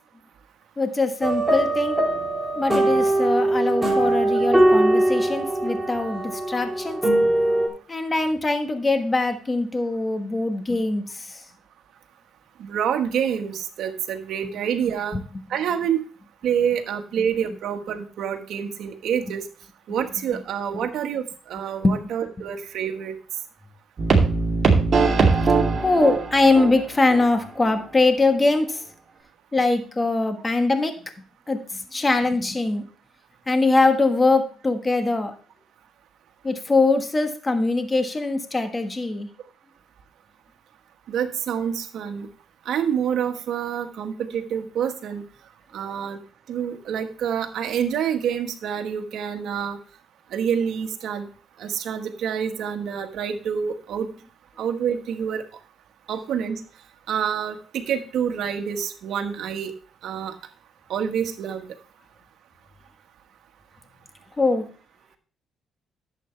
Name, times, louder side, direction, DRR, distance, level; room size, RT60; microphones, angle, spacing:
voice 1, 0.8-2.0 2.5-7.0 7.9-11.4 15.1-15.2 21.8-22.0 25.8-28.8 29.5-31.1 31.5-32.8 33.5-35.3 36.4-39.3 64.4-64.6, left 3 dB, 25° left, 6 dB, 1.4 m, -22 dB
sound 1, 1.2-7.7, right 1 dB, 5° right, 2.9 m, -21 dB
voice 2, 12.6-15.2 15.5-16.0 16.4-19.4 19.9-23.2 41.1-42.3 42.6-45.2 45.7-46.2 46.5-49.8 50.3-51.3 51.6-54.1 54.6-55.4 56.1-56.6 57.1-59.7 60.0-60.3 60.9-61.7, right 8 dB, 75° right, 6 dB, 1.3 m, -27 dB
sound 2, 24.0-26.8 27.1-27.2 27.6-27.7, right 4 dB, 45° right, 2.5 m, -20 dB
11.0 x 7.8 x 3.3 m, 0.39 s
cardioid pair, 90°, 0 cm